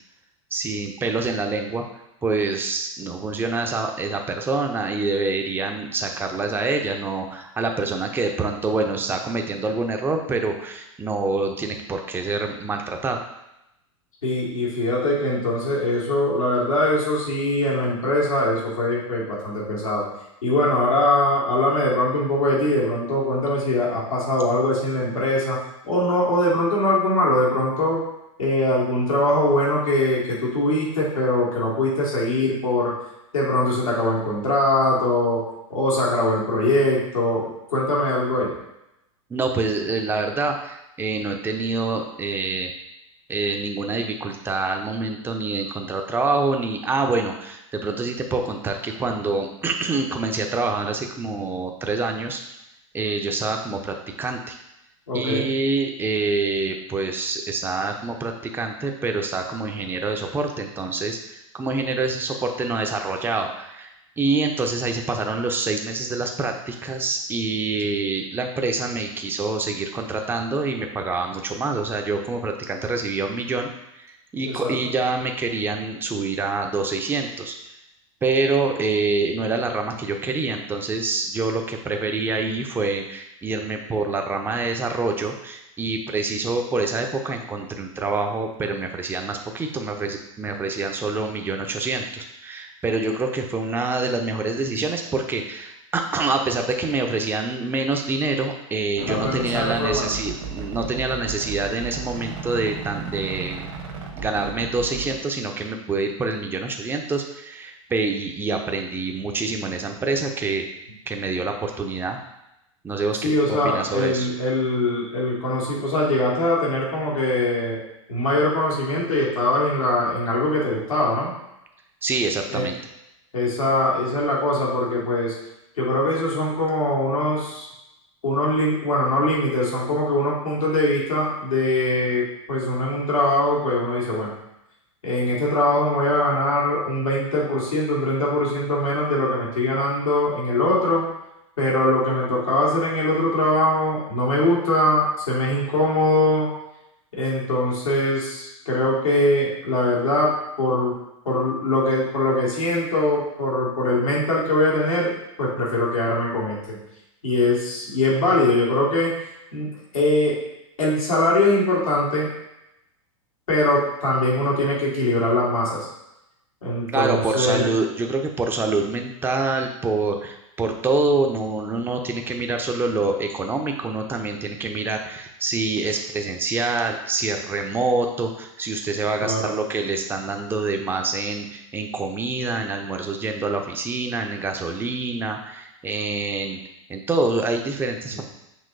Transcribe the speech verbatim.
sin pelos en la lengua, pues no funciona esa, esa persona y deberían sacarlas a ella, no a la persona que de pronto, bueno, está cometiendo algún error, pero no tiene por qué ser maltratada. Y, y fíjate que entonces eso, la verdad, eso sí, en la empresa, eso fue pues, bastante pesado. Y bueno, ahora háblame de pronto un poco de ti, de pronto cuéntame si ha- has pasado algo así en la empresa, o no, o de pronto no algo malo, de pronto eh, algún trabajo bueno que, que tú tuviste, pero que no pudiste seguir por, de pronto se te acabó el contrato, o se acabó el proyecto. Cuéntame algo ahí. No, pues eh, la verdad, eh, no he tenido eh, eh, ninguna dificultad al momento ni de encontrar trabajo, ni... Ah, bueno, de pronto sí te puedo contar que cuando comencé a trabajar hace como tres años, eh, yo estaba como practicante. Ok, Y eh, pues estaba como practicante, pero estaba como ingeniero de soporte. Entonces, como ingeniero de soporte no desarrollaba. Y entonces ahí se pasaron los seis meses de las prácticas y la empresa me quiso seguir contratando y me pagaba mucho más. O sea, yo como practicante recibía un millón y, co- y exacto. ya me querían subir a dos mil seiscientos. Pero eh, no era la rama que yo quería. Entonces yo lo que preferí ahí fue irme por la rama de desarrollo y preciso por esa época encontré un trabajo, pero me ofrecían más poquito, me ofrec- me ofrecían solo un millón ochocientos. Pero yo creo que fue una de las mejores decisiones porque a pesar de que me ofrecían menos dinero, eh, yo no Ajá, tenía la salgo más. necesi- no tenía la necesidad en ese momento de, tan- de ganarme dos mil seiscientos, sino que me pude ir por el millón ochocientos y, y aprendí muchísimo en esa empresa que, que me dio la oportunidad. No sé vos Sí, qué o sea, opinas sobre eso. el, el, el conoci- o sea, llegaste a tener como que un mayor conocimiento y estabas en la, en algo que te gustaba, ¿no? Sí, exactamente. Eh, esa, esa es la cosa, porque pues yo creo que esos son como unos, unos lim- bueno, no límites, son como que unos puntos de vista de, pues uno en un trabajo, pues uno dice, bueno, en este trabajo me voy a ganar un veinte por ciento, un treinta por ciento menos de lo que me estoy ganando en el otro, pero lo que me tocaba hacer en el otro trabajo no me gusta, se me es incómodo, entonces creo que la verdad, por, por lo que, por lo que siento, por, por el mental que voy a tener, pues prefiero quedarme con este. Y es, y es válido, yo creo que mm, eh, el salario es importante, pero también uno tiene que equilibrar las masas. Claro, por Entonces, salud, yo creo que por salud mental, por, por todo, no, uno no tiene que mirar solo lo económico, uno también tiene que mirar si es presencial, si es remoto, si usted se va a gastar lo claro, que le están dando de más en, en comida, en almuerzos yendo a la oficina, en gasolina, en, en todo. Hay diferentes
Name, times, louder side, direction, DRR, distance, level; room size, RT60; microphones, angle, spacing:
voice 1, 0.5-1.8 2.2-13.2 39.3-42.7 43.3-52.4 52.9-54.6 55.1-63.9 64.2-73.7 74.0-77.5 78.2-103.6 104.2-110.7 111.1-112.2 112.8-114.3 122.0-122.8 166.9-186.6 186.9-188.2, right 3 dB, 10° right, 4 dB, 0.5 m, -26 dB
voice 2, 14.2-20.1 20.4-28.0 28.4-32.9 33.3-35.4 35.7-38.5 55.1-55.5 74.4-74.7 99.0-100.1 113.2-117.8 118.1-121.3 122.5-122.7 123.3-125.3 125.8-127.7 128.2-134.3 135.0-141.1 141.6-146.5 147.1-151.0 151.2-155.1 155.4-156.8 157.2-159.1 159.5-160.4 160.8-162.3 163.5-165.9 166.6-167.7 179.2-179.6 188.1-188.2, left 1 dB, 85° left, -5 dB, 1.7 m, -22 dB
sound 1, 99.0-105.2, right 5 dB, 55° right, 1.0 m, -34 dB
6.6 x 2.9 x 2.6 m, 0.86 s
hypercardioid pair, 105°, 17 cm